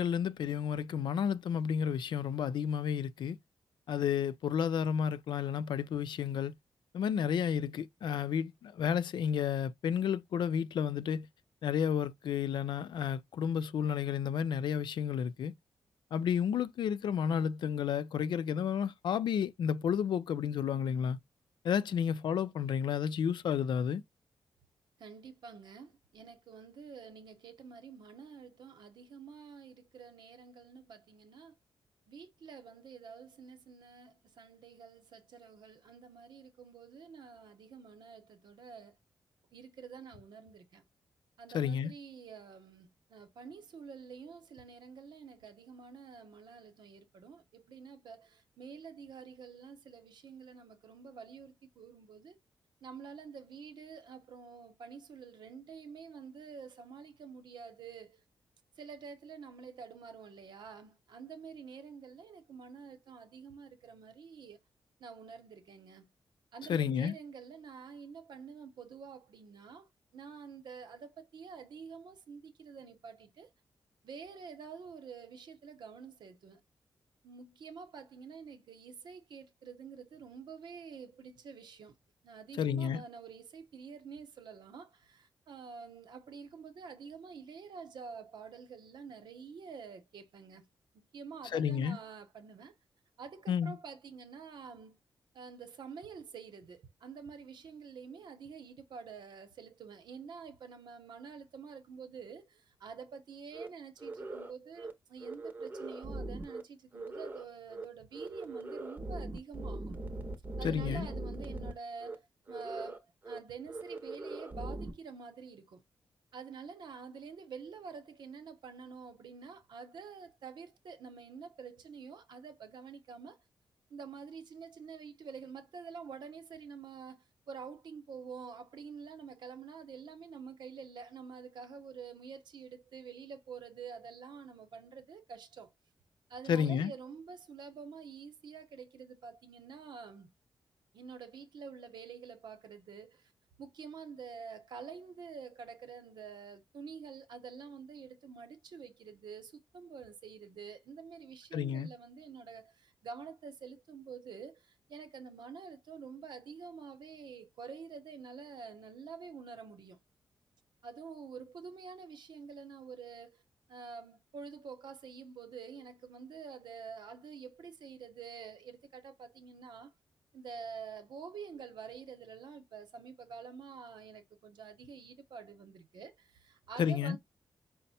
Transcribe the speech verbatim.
இருந்து பெரியவங்க வரைக்கும் மன அழுத்தம் அப்படிங்கிற விஷயம் ரொம்ப அதிகமாவே இருக்கு. அது பொருளாதாரமா இருக்கலாம், இல்லன்னா படிப்பு விஷயங்கள், இந்த மாரி நெறையா இருக்கு. அ வீட் வேலை செய் இங்க பெண்களுக்கு கூட வீட்ல வந்துட்டு நெறைய ஒர்க்கு இல்லன்னா அ குடும்ப சூழ்நிலைகள் இந்த மாரி நெறைய விஷயங்கள் இருக்கு. அப்படி உங்களுக்கு இருக்கிற மன அழுத்தங்கள குறைக்கிறதுக்கு எந்த மாரியான ஹாபி இந்த பொழுதுபோக்கு அப்படின்னு சொல்லுவாங்க இல்லைங்களா? ஏதாச்சும் நீங்க ஃபாலோ பண்றீங்களா? ஏதாச்சும் யூஸ் ஆகுதா அது? கண்டிப்பாங்க. எனக்கு வந்து நீங்க கேட்ட மாரி மன அழுத்தம் அதிகமா இருக்கிற நேரங்கள்னு பார்த்தீங்கன்னா, வீட்ல வந்து ஏதாவது சின்ன சின்ன சண்டைகள், சச்சரவுகள் அந்த மாரி இருக்கும்போது, நான் அதிக மன அழுத்தத்தோட இருக்கிறதா நான் உணர்ந்திருக்கேன். அந்த சரிங்க. மாதிரி அம் அ பணி சூழல்லயும் சில நேரங்கள்ல எனக்கு அதிகமான மன அழுத்தம் ஏற்படும். எப்படின்னா, இப்ப மேலதிகாரிகள்லாம் சில விஷயங்கள நமக்கு ரொம்ப வலியுறுத்தி கூறும்போது, நம்மளால அந்த வீடு, அப்புறம் பணிச்சூழல் ரெண்டையுமே வந்து சமாளிக்க முடியாது. சில டயத்துல நம்மளே தடுமாறுவோம் இல்லையா? அந்த மேரி நேரங்கள்ல எனக்கு மன அழுத்தம் அதிகமா இருக்கிற மாரி நான் உணர்ந்திருக்கேங்க. அந்த மாரி சரிங்க. நேரங்கள்ல நான் என்ன பண்ணுவேன் பொதுவா அப்டின்னா, நான் அந்த அத பத்தியே அதிகமா சிந்திக்கிறத நிப்பாட்டிட்டு, வேற ஏதாவது ஒரு விஷயத்துல கவனம் செலுத்துவேன். முக்கியமா பார்த்தீங்கன்னா, எனக்கு இசை கேட்கிறதுங்கிறது ரொம்பவே பிடிச்ச விஷயம். நான் அதிகமா சரிங்க. நான் ஒரு இசை பிரியர்னே சொல்லலாம். அ அப்படி இருக்கும்போது அதிகமா இளையராஜா பாடல்கள்லாம் நெறைய கேட்பேங்க. முக்கியமா அததான் சரிங்க. நான் பண்ணுவேன். ம். அதுக்கப்புறம் பார்த்தீங்கன்னா, அந்த சமையல் செய்றது, அந்த மாரி விஷயங்கள்லயுமே அதிக ஈடுபாட செலுத்துவேன். ஏன்னா, இப்ப நம்ம மன அழுத்தமா இருக்கும்போது, அத பத்தியே நெனச்சிட்டு இருக்கும்போது, எந்த பிரச்சனையோ அத நெனச்சிட்டு இருக்கும்போது, அது அதோட வீரியம் வந்து ரொம்ப அதிகமாகும். அதனால சரிங்க. அது வந்து என்னோட ம அ தினசரி வேலையே பாதிக்கிற மாதிரி இருக்கும். அதனால நான் அதுலேருந்து வெளில வரதுக்கு என்னென்ன பண்ணணும் அப்டின்னா, அத தவிர்த்து நம்ம என்ன பிரச்சனையோ அத ப கவனிக்காம, இந்த மாதிரி சின்ன சின்ன வீட்டு வேலைகள் மத்ததெல்லாம் உடனே சரி நம்ம ஒரு அவுட்டிங் போவோம் அப்டின்னுலாம் நம்ம கிளம்புனா, அது எல்லாமே நம்ம கையில இல்ல. நம்ம அதுக்காக ஒரு முயற்சி எடுத்து வெளில போறது, அதெல்லாம் நம்ம பண்றது கஷ்டம். அதனால சரிங்க. ரொம்ப சுலபமா ஈஸியா கிடைக்கிறது பார்த்தீங்கன்னா, என்னோட வீட்ல உள்ள வேலைகள பார்க்குறது. முக்கியமா இந்த கலைந்து கிடக்கிற அந்த துணிகள், அதெல்லாம் வந்து எடுத்து மடிச்சு வைக்கிறது, சுத்தம் ப செய்றது, இந்த மாரி சரிங்க. விஷயங்கள்ல வந்து என்னோட கவனத்த செலுத்தும்போது, எனக்கு அந்த மன அழுத்தம் ரொம்ப அதிகமாவே குறையிறத என்னால நல்லாவே உணர முடியும். அதுவும் ஒரு புதுமையான விஷயங்கள நான் ஒரு அ பொழுதுபோக்கா செய்யும்போது, எனக்கு வந்து அத அது எப்படி செய்றது? எடுத்துக்காட்டா பார்த்தீங்கன்னா, இந்த ஓவியங்கள் வரையிறதுலலாம் இப்ப சமீப காலமா எனக்கு கொஞ்சம் அதிக ஈடுபாடு வந்திருக்கு. அத சரிங்க. வந்து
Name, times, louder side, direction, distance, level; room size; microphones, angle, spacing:
voice 1, 0.0-3.4 3.9-6.5 6.9-11.3 11.6-15.5 16.1-21.2 21.6-24.0 41.5-41.9 66.7-67.1 82.6-83.0 91.5-92.0 93.5-93.8 110.6-111.1 136.5-136.9 151.5-151.9 176.8-177.2, left 8 dB, 70° left, 0.4 m, -31 dB
voice 2, 25.0-31.5 32.1-39.0 39.5-40.8 41.4-52.4 52.8-58.2 58.8-64.6 65.0-66.1 66.5-73.5 74.0-76.6 77.2-82.0 82.2-90.7 90.9-92.7 93.2-95.0 95.3-109.9 110.6-115.8 116.3-123.4 123.9-135.7 136.3-140.3 140.9-143.3 143.6-160.0 160.8-163.4 163.7-169.9 170.3-177.2, right 6 dB, 65° right, 0.9 m, -48 dB
sound 1, 103.5-103.7 104.0-104.5 104.8-104.9 105.2-106.6 106.9-107.4 107.7-107.8 108.1-111.7 112.0-112.2 112.5-113.0 113.2-113.4 113.7-114.9, right 2 dB, 20° right, 0.8 m, -41 dB
5.3 x 2.1 x 4.1 m
wide cardioid pair, 175°, 8 cm